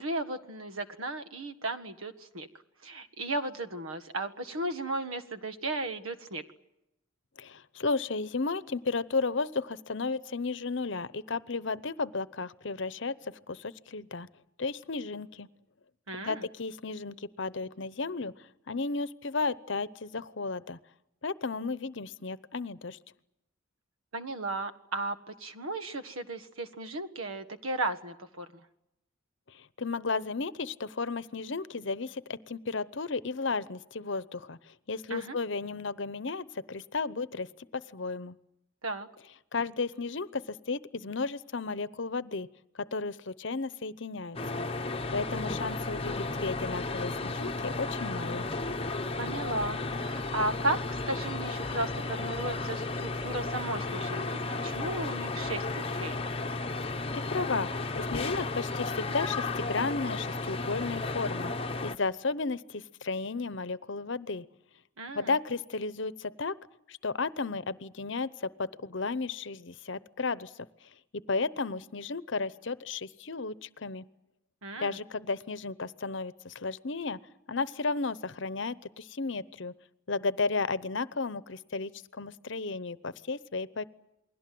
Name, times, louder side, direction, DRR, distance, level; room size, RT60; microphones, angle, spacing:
voice 1, 0.0-2.5 2.8-6.4 16.1-16.5 24.1-28.6 35.1-35.4 38.8-39.1 49.2-56.1 65.0-65.3 74.6-75.0, right 2 dB, 90° right, 9 dB, 1.7 m, -35 dB
voice 2, 7.4-14.3 14.6-15.5 16.1-18.3 18.7-20.8 21.2-23.0 29.5-37.5 37.7-38.3 39.5-42.5 42.8-44.6 45.1-48.4 56.8-57.7 57.9-64.4 65.1-66.6 66.9-70.5 71.3-74.0 74.8-77.2 77.5-79.7 80.1-83.8, left 4 dB, 60° left, 16 dB, 0.8 m, -33 dB
sound 1, 44.3-61.9, left 3 dB, 25° left, 0.9 m, -33 dB
29.0 x 21.0 x 7.7 m, 0.88 s
head